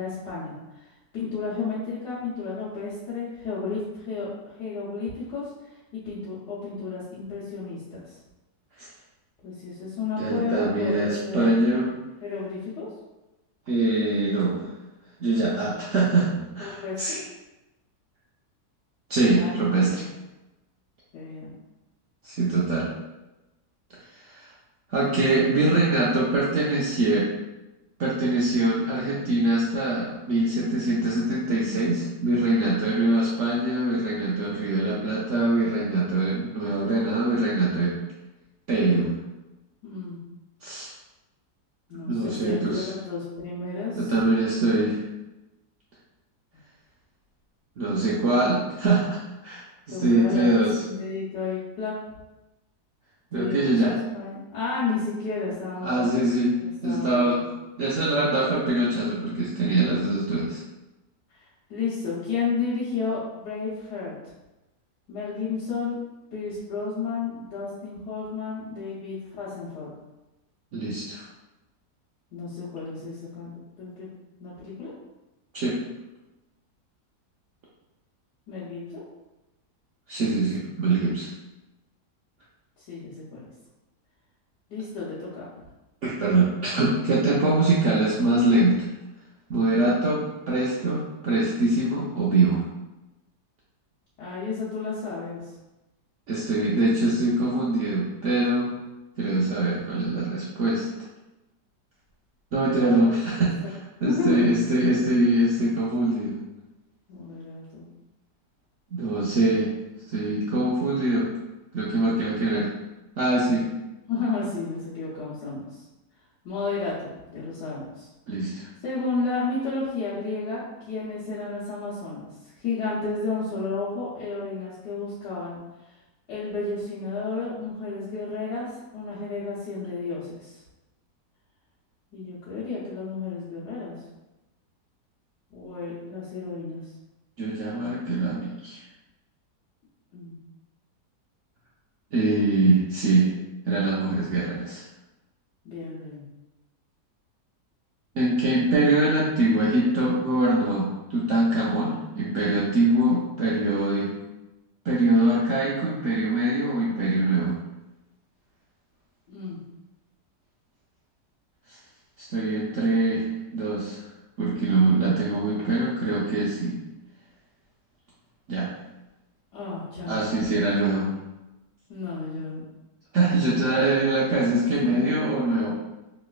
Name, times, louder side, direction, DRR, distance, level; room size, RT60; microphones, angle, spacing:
voice 1, 0.0-5.5 6.0-8.2 9.4-11.6 12.2-12.9 15.4-15.6 16.6-17.2 19.3-20.1 21.1-21.5 39.8-40.2 41.9-44.1 49.9-51.9 53.3-56.2 56.6-57.4 61.7-64.1 65.1-66.0 66.3-69.9 72.3-74.1 74.4-74.9 78.5-79.0 82.8-83.5 84.7-85.4 94.2-95.5 102.7-103.8 104.0-104.6 107.1-107.9 114.1-115.8 116.4-116.9 117.3-118.1 118.4-125.6 126.3-130.6 132.1-134.0 135.5-136.8 140.1-140.4 143.8-144.3 145.6-146.3 159.3-159.6 169.5-170.2 171.9-172.6 173.3-173.6 174.5-175.0, left 4 dB, 85° left, -10 dB, 1.4 m, -32 dB
voice 2, 10.2-11.9 13.7-14.7 15.2-17.2 19.1-20.0 22.2-22.9 24.3-24.5 24.9-27.3 28.0-37.9 38.7-39.1 40.6-40.9 42.1-42.9 44.0-45.0 47.8-49.2 49.4-50.8 53.3-54.0 55.8-56.5 56.8-57.4 57.8-60.6 70.7-71.2 75.5-75.8 80.1-81.3 86.0-88.9 89.5-92.6 96.3-98.7 99.2-100.9 102.5-103.5 104.0-106.4 108.9-109.7 110.1-111.3 111.7-112.7 113.2-113.7 118.3-118.7 137.4-138.8 142.1-143.3 143.7-144.8 148.2-154.1 154.9-157.6 162.2-163.3 163.5-164.0 164.4-166.8 168.5-168.7 170.1-171.1 173.1-175.8, right 2 dB, 70° right, -6 dB, 0.7 m, -23 dB
3.0 x 3.0 x 2.3 m, 1.0 s
omnidirectional pair, 1.8 m